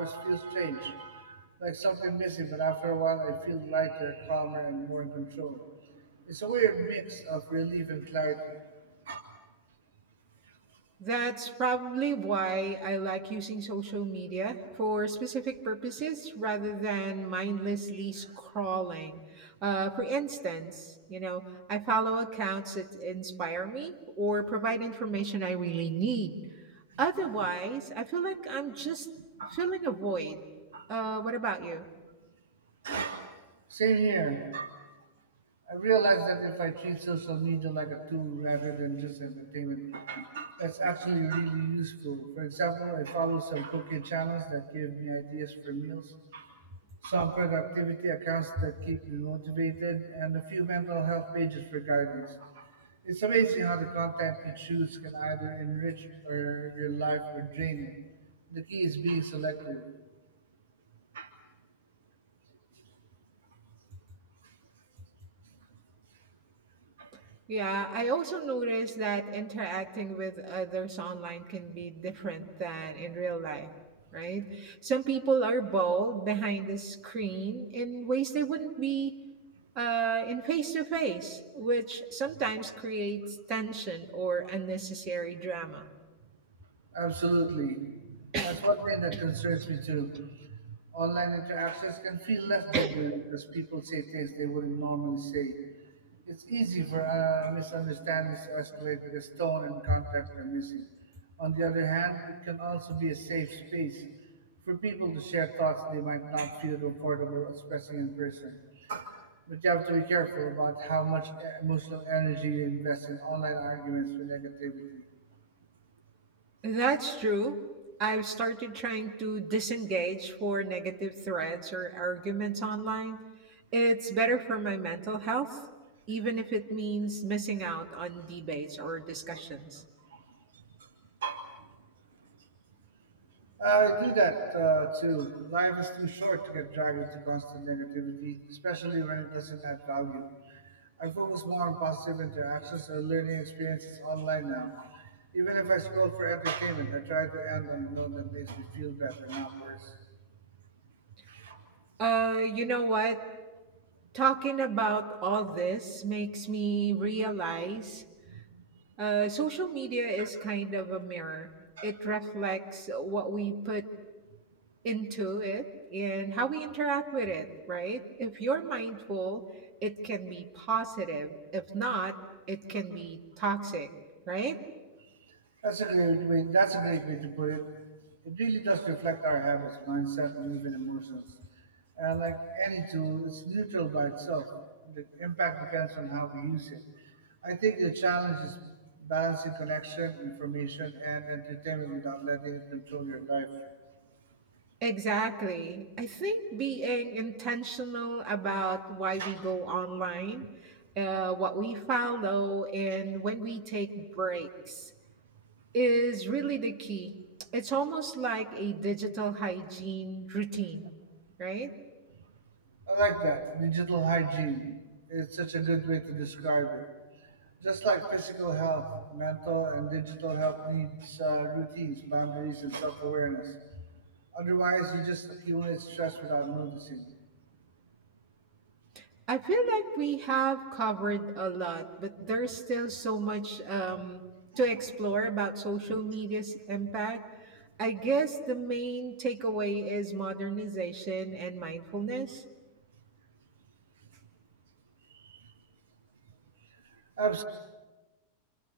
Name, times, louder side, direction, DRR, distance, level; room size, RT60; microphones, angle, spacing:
voice 1, 0.0-5.6 6.3-8.6 9.1-9.2 29.4-29.6 30.7-30.9 32.8-33.3 33.7-34.7 35.7-46.5 47.0-52.7 53.0-57.9 58.5-59.9 61.1-61.3 67.0-67.1 86.9-90.5 90.9-95.6 96.3-100.9 101.4-104.0 104.7-109.2 109.5-115.0 129.3-129.4 130.1-130.2 131.2-131.4 133.6-149.9 151.3-151.6 158.3-158.4 160.2-160.3 161.8-161.9 175.3-175.4 175.6-177.7 178.2-181.3 182.0-184.5 184.9-187.1 187.4-188.7 189.0-193.5 199.2-199.3 212.9-214.7 215.1-216.9 217.2-217.3 217.6-223.5 224.3-227.1 235.9-236.0 245.1-245.5 247.2-247.4, right 5 dB, 60° right, 4 dB, 1.6 m, -31 dB
voice 2, 11.0-26.3 27.0-29.1 29.5-30.4 30.9-31.9 67.5-73.7 74.1-79.1 79.8-85.9 88.3-88.6 92.7-92.9 116.6-117.6 118.0-123.2 123.7-125.6 126.1-129.8 152.0-153.2 154.1-158.0 159.0-161.5 161.8-163.9 164.8-169.4 169.8-172.2 172.5-173.9 174.3-174.6 194.8-204.9 205.7-207.1 207.5-210.9 211.4-211.7 229.0-234.2 234.6-237.2 237.8-242.4, right 4 dB, 35° right, 4 dB, 2.2 m, -32 dB
29.5 x 27.5 x 6.9 m, 1.1 s
figure-of-eight pair, 90°, 0 cm